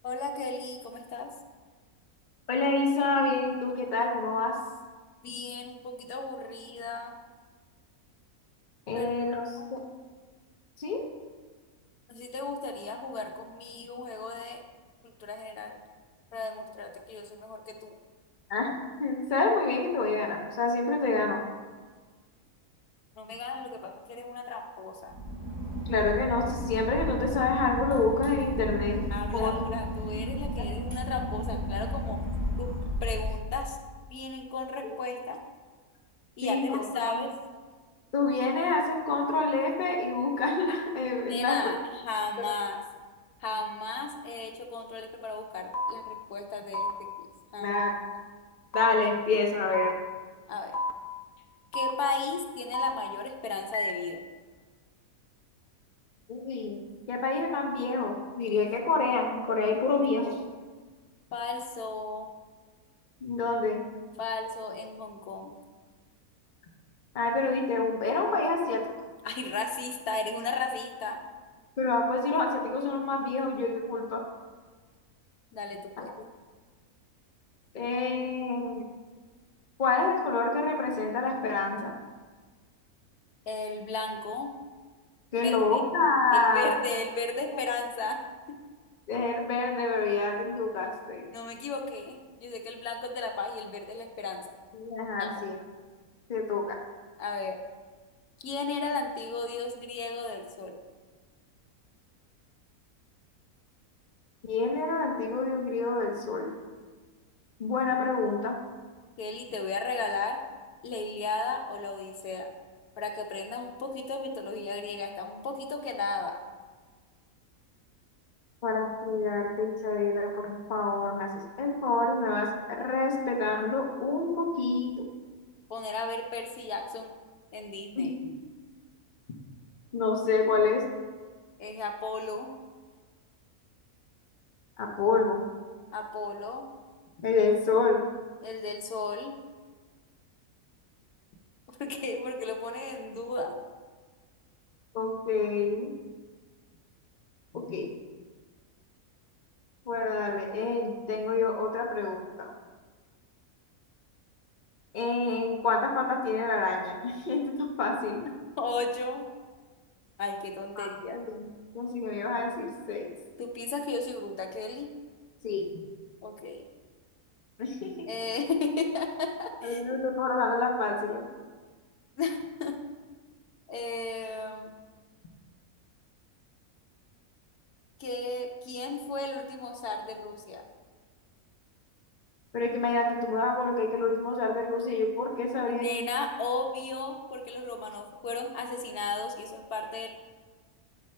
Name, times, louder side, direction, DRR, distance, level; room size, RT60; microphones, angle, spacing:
voice 1, 0.0-1.3 5.2-7.1 8.9-9.1 9.5-9.7 12.1-14.6 15.2-15.8 16.3-17.9 23.2-25.1 29.1-32.2 32.6-32.7 33.0-33.8 34.1-35.4 36.4-37.3 41.3-42.8 43.4-46.9 47.2-47.3 47.5-47.8 50.5-50.7 51.7-54.2 61.3-62.3 64.2-65.5 69.2-71.2 75.5-76.1 83.5-84.5 85.4-85.8 86.3-88.2 91.3-94.4 95.2-95.3 97.2-97.6 98.4-100.8 109.2-110.4 110.8-112.5 113.0-116.4 125.7-127.1 127.5-128.1 131.6-132.5 135.9-136.7 138.4-139.3 141.7-143.5 158.6-159.3 160.2-161.2 163.4-164.9 166.2-166.6 168.1-169.8 172.2-172.8 173.7-174.7 178.0-180.6 185.7-190.1, left 3 dB, 90° left, 4 dB, 1.3 m, -34 dB
voice 2, 2.5-4.6 8.9-9.8 10.8-11.0 18.5-18.7 19.0-21.4 25.9-29.0 29.3-29.7 30.1-30.2 34.8-34.9 36.4-36.6 37.1-37.2 38.1-41.7 47.6-47.9 48.7-49.9 56.3-60.4 63.2-63.8 67.1-68.8 71.8-74.2 76.0-76.1 77.7-78.9 79.8-81.9 85.3-86.7 87.5-87.6 89.1-91.3 94.7-95.6 96.3-96.8 104.4-106.5 107.6-108.6 118.6-125.1 128.0-128.1 129.9-130.8 134.8-135.5 137.2-138.1 144.9-145.9 147.5-147.9 149.9-152.5 154.9-158.2 160.8-163.1 165.4-165.6 167.6-168.1 169.6-171.3 182.5-186.1, left 3 dB, 40° left, 1 dB, 0.9 m, -28 dB
Boat Water vehicle / Engine, 25.0-34.0, equal, 40° right, 2.2 m, -33 dB
sound 1, 45.7-45.9 46.7-46.9 47.7-47.9 48.7-48.9 49.7-49.9 50.7-50.9 51.7-51.9 52.7-52.9 53.7-53.9, left 1 dB, 65° left, 1.1 m, -29 dB
9.3 x 4.9 x 4.3 m, 1.4 s
omnidirectional pair, 1.5 m